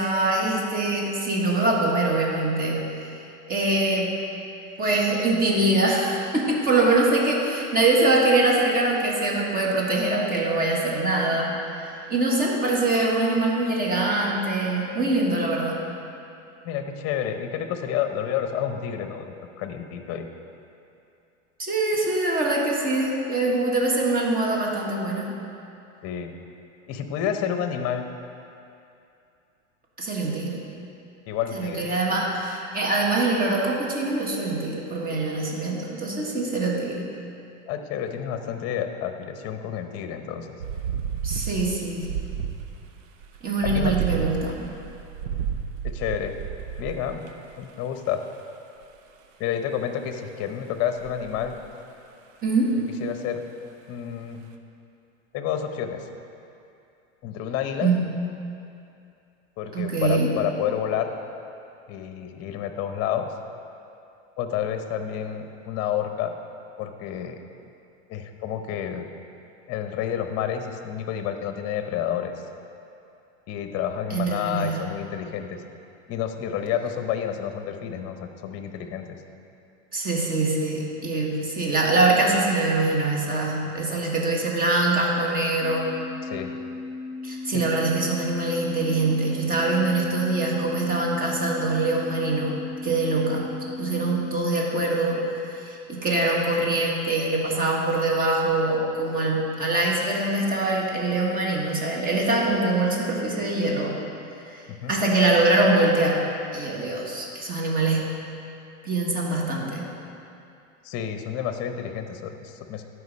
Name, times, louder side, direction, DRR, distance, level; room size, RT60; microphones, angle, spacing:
voice 1, 0.0-3.1 3.5-4.1 4.8-11.5 12.1-15.8 21.6-25.3 30.0-30.6 31.5-37.0 41.2-42.1 43.4-44.6 52.4-52.8 57.8-58.1 59.7-60.3 74.1-74.9 79.9-85.9 87.2-92.6 92.8-93.5 93.8-103.9 104.5-104.6 104.9-106.2 106.5-108.0 108.8-109.8, right 2 dB, 25° right, -2 dB, 1.5 m, -23 dB
voice 2, 16.6-20.3 26.0-26.3 26.9-28.1 31.3-31.9 37.7-40.6 43.7-43.9 45.9-46.3 46.8-47.2 47.6-48.2 49.4-51.6 53.0-53.4 53.9-54.5 55.3-56.1 57.2-57.9 59.6-61.1 61.9-63.3 64.4-66.3 66.8-67.4 68.1-69.1 69.7-72.3 73.5-75.6 76.1-79.2 86.2-86.5 87.5-87.7 104.8-104.9 110.8-112.8, left 9 dB, 40° left, 7 dB, 0.8 m, -29 dB
sound 1, 40.6-47.4 51.0-51.6, right 7 dB, 85° right, 0.8 m, -31 dB
sound 2, 85.6-94.4, left 3 dB, 25° left, 0.4 m, -36 dB
11.5 x 4.9 x 5.3 m, 2.6 s
supercardioid pair, 120°, 38 cm